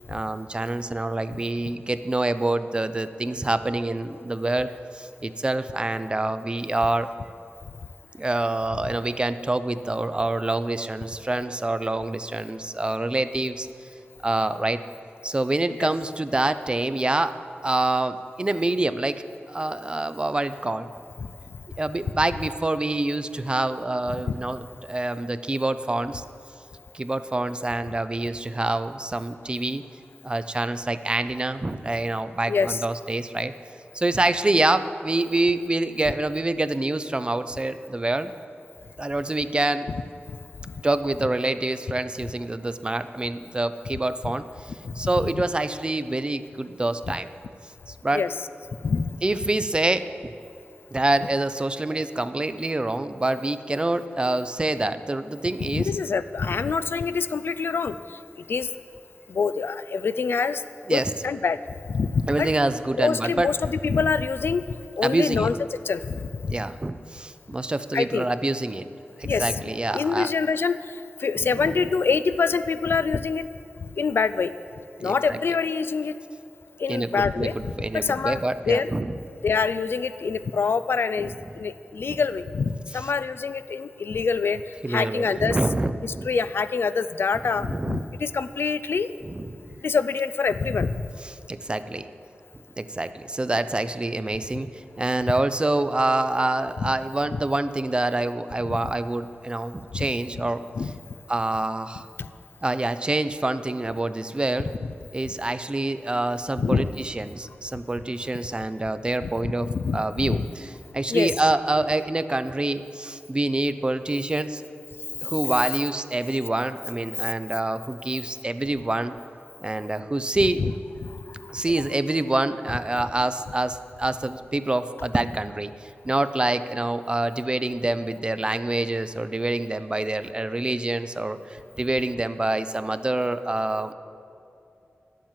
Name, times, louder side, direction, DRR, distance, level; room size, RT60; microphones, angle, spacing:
voice 1, 0.1-7.1 8.2-13.7 14.2-14.8 15.2-17.4 17.6-19.2 19.5-20.9 21.8-26.2 26.9-29.8 30.2-33.5 33.9-38.3 39.0-39.9 40.8-47.3 47.9-48.2 49.2-50.1 50.9-55.9 60.9-61.1 62.3-63.5 65.0-65.5 66.5-68.8 69.2-70.3 71.5-71.7 75.0-75.4 76.9-79.1 81.2-81.6 82.1-82.2 82.9-83.1 84.8-86.3 87.6-88.1 89.2-89.5 91.2-92.1 92.8-100.9 101.3-102.1 102.6-104.7 105.1-110.7 110.9-114.6 115.2-119.1 119.6-120.6 121.5-133.9, right 2 dB, 25° right, 12 dB, 0.5 m, -26 dB
voice 2, 32.5-32.8 40.6-40.7 44.8-45.1 48.1-48.3 48.8-49.1 55.7-58.2 58.5-58.7 59.3-60.6 60.9-61.6 61.9-62.5 63.0-64.7 65.0-65.5 65.9-66.6 67.9-68.3 69.2-69.5 69.9-73.4 74.0-74.5 75.0-76.1 76.8-77.5 77.9-78.4 78.7-78.9 79.4-84.6 84.9-85.6 86.0-89.1 89.8-91.0 96.8-96.9 98.7-98.8 99.9-100.1 100.8-100.9 102.2-102.3 106.6-106.9 109.4-110.4 111.1-111.3 120.6-120.7 121.0-121.1, left 5 dB, 70° left, 13 dB, 0.4 m, -25 dB
10.5 x 7.4 x 7.3 m, 2.7 s
wide cardioid pair, 85°, 4 cm